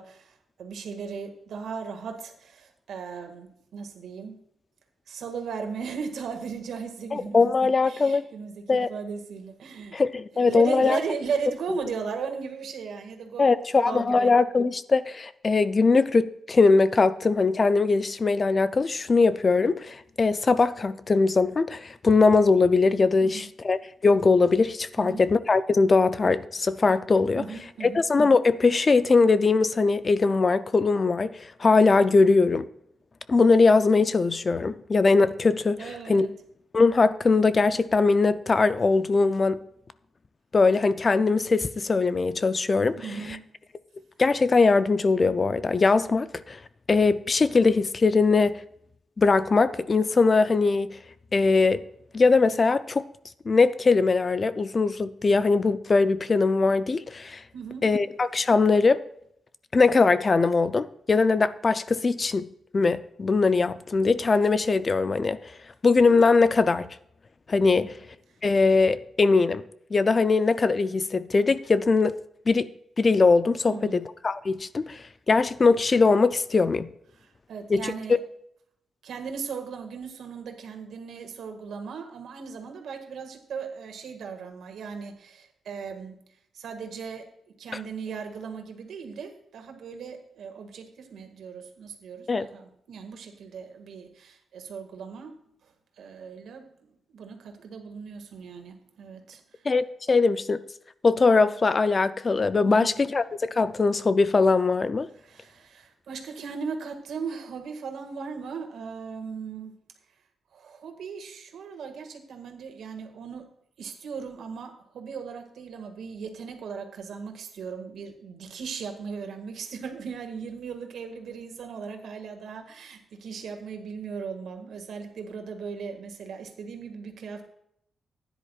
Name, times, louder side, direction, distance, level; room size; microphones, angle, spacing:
voice 1, 0.0-4.4 5.1-7.5 7.8-10.0 10.3-14.3 23.2-23.5 25.0-25.2 27.3-28.0 35.8-36.3 42.9-43.5 57.5-57.8 73.7-74.0 77.2-78.2 79.0-86.2 86.5-87.3 87.6-95.7 96.0-99.6 102.6-103.0 105.2-109.8 110.5-113.5 113.8-127.4, right 6 dB, 85° right, 1.8 m, -37 dB
voice 2, 7.1-8.2 8.7-8.9 9.9-11.0 13.4-27.4 27.8-32.7 33.3-36.3 36.7-39.6 40.5-43.0 44.2-46.6 46.9-48.6 49.2-50.9 51.3-51.8 52.1-53.1 53.5-57.4 57.8-59.0 59.7-62.5 62.7-65.4 65.8-66.9 67.5-67.9 68.4-69.6 69.9-72.2 72.5-72.7 73.0-76.9 77.7-77.9 92.3-92.5 99.7-100.6 101.0-105.1, left 4 dB, 25° left, 0.4 m, -21 dB
15.5 x 10.0 x 2.4 m
wide cardioid pair, 170°, 0 cm